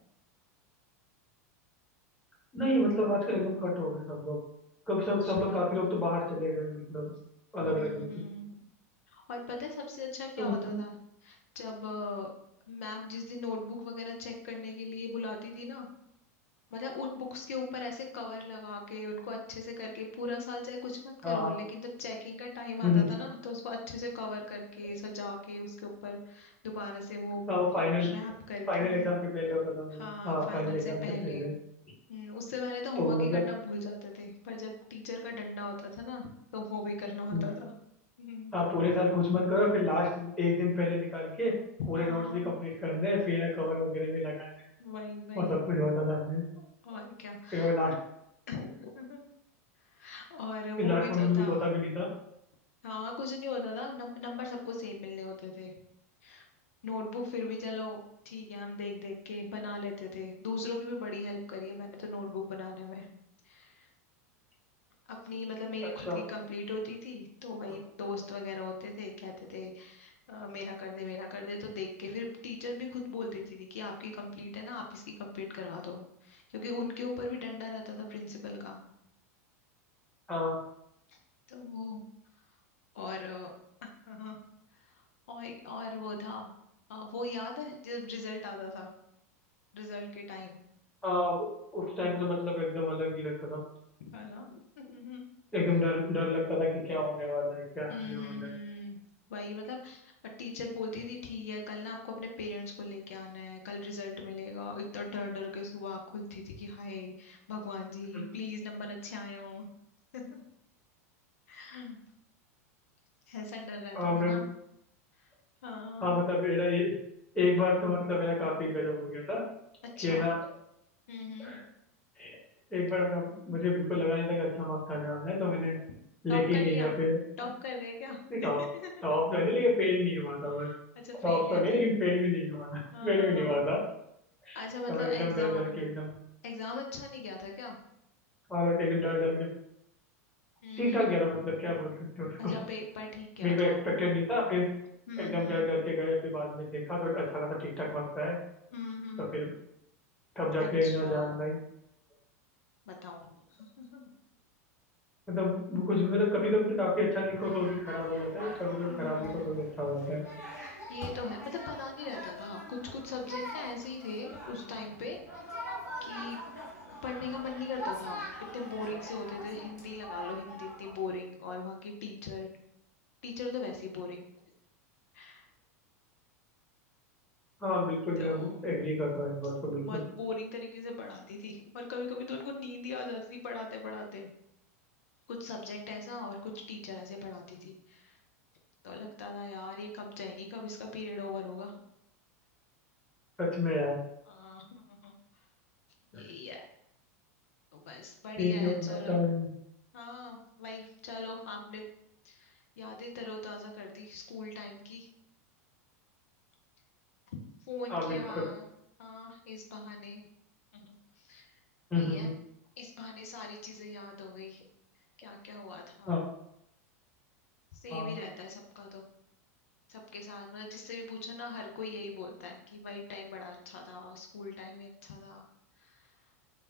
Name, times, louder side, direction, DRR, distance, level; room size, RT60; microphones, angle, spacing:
voice 1, 2.5-4.4 4.9-7.1 7.5-8.2 10.4-10.8 21.2-21.5 22.8-23.1 27.5-28.1 28.7-31.5 33.0-33.4 37.3-37.4 38.5-41.5 41.9-44.5 45.3-46.4 47.5-47.9 50.8-52.1 66.1-66.2 80.3-80.6 91.0-91.4 91.7-93.6 95.5-98.5 108.1-108.2 113.9-114.4 116.0-116.9 117.3-119.4 120.0-120.4 121.4-121.6 122.2-122.4 122.7-125.8 126.2-127.2 128.3-128.6 129.0-130.7 131.2-133.8 134.4-134.6 134.9-136.1 138.5-139.5 140.8-142.5 143.4-144.6 145.2-148.4 149.2-149.5 150.3-151.6 155.3-160.2 177.6-180.0 193.4-194.0 196.1-196.2 198.4-199.5 207.9-208.4 211.9-212.3 216.1-216.2 217.9-218.2, left 2 dB, 10° left, -6 dB, 1.2 m, -30 dB
voice 2, 5.2-5.7 7.6-8.6 9.1-12.3 12.7-15.9 16.7-27.5 27.7-29.1 30.0-31.5 32.1-37.7 38.2-38.5 41.9-42.5 44.8-45.7 46.6-47.7 48.5-49.2 49.9-51.7 52.8-55.7 56.2-56.5 56.8-58.0 58.2-63.1 63.5-63.9 65.1-78.8 81.5-82.1 82.9-83.5 83.8-84.4 85.3-86.6 86.9-88.9 89.7-90.6 94.1-95.3 97.9-99.0 99.3-100.1 100.4-109.7 110.1-110.4 111.5-112.0 113.3-114.5 115.6-116.1 120.0-120.3 121.1-121.6 126.3-127.0 127.4-129.2 130.6-131.8 132.9-133.7 134.5-135.9 136.4-137.8 140.6-141.1 142.4-143.8 145.1-145.7 148.7-149.3 150.6-151.4 152.9-153.2 153.5-154.0 158.9-159.5 160.9-165.2 165.5-165.6 166.0-166.4 167.0-168.2 168.5-172.5 173.2-174.2 175.1-175.5 178.2-178.7 179.8-184.3 185.3-188.2 188.8-191.7 194.3-195.1 196.1-196.6 197.7-199.2 199.9-201.8 202.2-205.1 207.7-208.6 209.0-210.2 210.7-211.5 211.9-212.3 212.8-214.6 215.2-216.2 217.7-219.0 219.9-225.4 225.8-226.0, left 3 dB, 60° left, 2 dB, 0.5 m, -40 dB
sound 1, 157.4-171.1, equal, 90° left, 0.8 m, -44 dB
3.2 x 2.2 x 2.6 m, 0.76 s
figure-of-eight pair, 85°, 9 cm